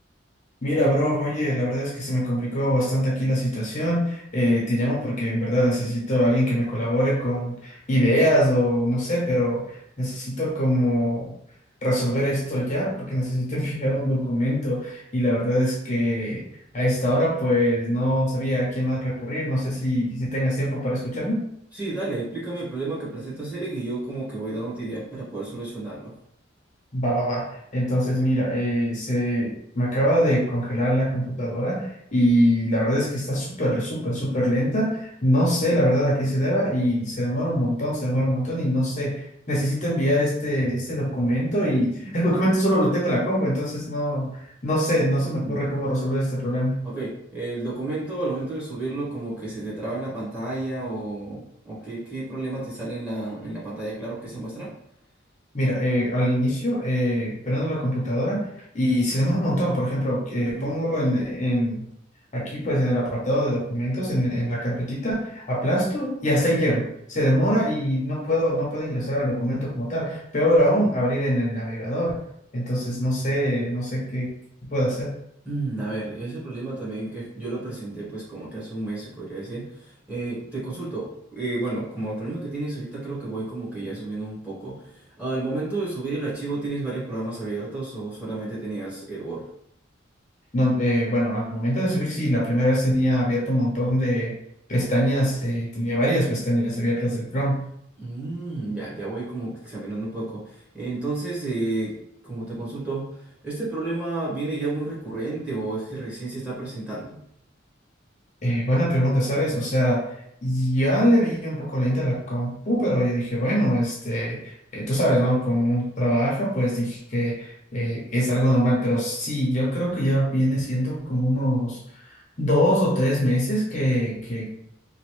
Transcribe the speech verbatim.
Mira, bro, oye, la verdad es que se me complicó bastante aquí la situación. Eh, te llamo porque en verdad necesito a alguien que me colabore con ideas o no sé, pero necesito como resolver esto ya porque necesito enviar un documento y la verdad es que a esta hora pues no sabía a quién más recurrir. No sé si, si tengas tiempo para escucharme. Sí, dale, explícame el problema que presenta Eric y yo como que voy dándote ideas para poder solucionarlo. Va, va, va. Entonces, mira, eh, se me acaba de congelar la computadora y la verdad es que está súper, súper, súper lenta. No sé la verdad a qué se deba y se demora un montón, se demora un montón y no sé. Necesito enviar este, este documento y el documento solo lo tengo en la compu, entonces no, no sé, no se me ocurre cómo resolver este problema. Ok, el documento al momento de subirlo como que se te traba en la pantalla o, o qué, qué problema te sale en la, en la pantalla, claro que se muestra. Mira, eh, al inicio eh, prendo la computadora y se demora un montón. Por ejemplo, eh, pongo en, en- aquí pues en el apartado de documentos, en, en la carpetita, aplasto y hasta ahí llego. Se demora y no puedo, no puedo ingresar al documento como tal. Peor aún, abrir en el navegador. Entonces no sé, no sé qué puedo hacer. Mm, a ver, ese problema también que yo lo presenté pues como que hace un mes se podría decir. Eh, te consulto, eh, bueno, como el problema que tienes ahorita creo que voy como que ya subiendo un poco. Al momento de subir el archivo, ¿tienes varios programas abiertos o solamente tenías eh, Word? No, eh, bueno, al momento de subir, sí, la primera vez tenía abierto un montón de pestañas, eh, tenía varias pestañas abiertas de Chrome. Mm, ya, ya voy como que examinando un poco. Entonces, eh, como te consulto, ¿este problema viene ya muy recurrente o es que recién se está presentando? Eh, buena pregunta, ¿sabes? O sea, ya le vi un poco lenta la compu, pero yo dije, bueno, este, eh, tú sabes, ¿no? Como uno trabaja, pues dije que eh, es algo normal, pero sí, yo creo que ya viene siendo como unos dos o tres meses que, que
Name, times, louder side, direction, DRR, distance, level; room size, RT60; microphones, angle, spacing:
voice 1, 0.6-11.3 11.8-16.4 16.7-21.4 26.9-46.8 55.5-58.4 58.7-61.8 62.3-72.2 72.5-74.3 74.7-75.1 90.5-94.3 94.7-97.6 108.4-110.0 110.4-124.5, equal, 40° left, -4 dB, 0.8 m, -23 dB
voice 2, 21.7-26.1 45.2-45.7 46.8-54.7 60.3-60.8 75.4-84.8 85.2-89.4 98.0-100.4 100.7-102.0 102.2-103.1 103.4-107.2, right 2 dB, 5° right, -7 dB, 1.1 m, -31 dB
3.0 x 2.5 x 3.0 m, 0.73 s
head